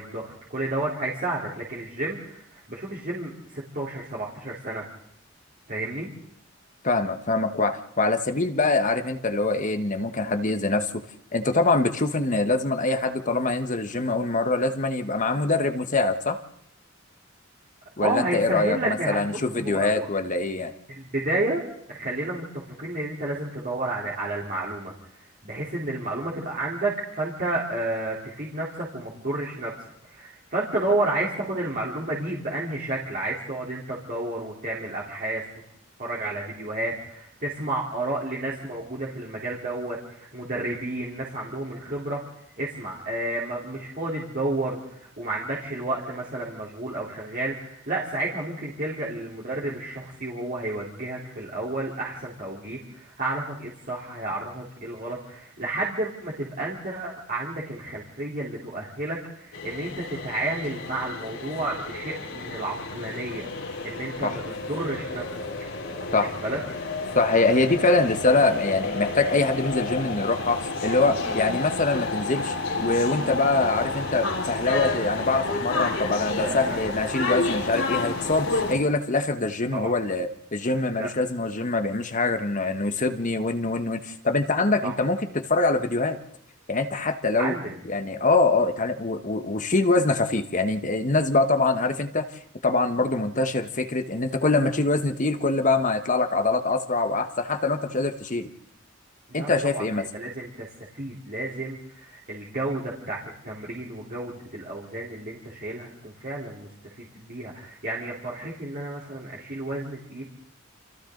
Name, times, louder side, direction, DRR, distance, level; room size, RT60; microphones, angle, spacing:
voice 1, 0.0-4.8 5.7-6.1 18.0-20.1 20.9-21.6 21.9-24.9 25.4-29.7 30.0-35.4 36.0-42.2 42.6-65.3 66.1-66.6 76.3-76.8 79.7-79.9 80.9-81.1 84.8-84.9 87.4-87.8 99.3-103.2 103.4-110.2, right 2 dB, 45° right, -5 dB, 3.8 m, -31 dB
voice 2, 6.8-11.0 11.3-16.4 18.0-20.7 64.2-64.3 66.1-66.3 67.1-86.2 86.7-87.5 87.9-92.3 92.6-98.5 99.3-100.0, left 3 dB, 40° left, 8 dB, 1.4 m, -24 dB
sound 1, 59.5-78.7, left 3 dB, 90° left, 4.9 m, -30 dB
30.0 x 27.0 x 4.0 m, 0.73 s
head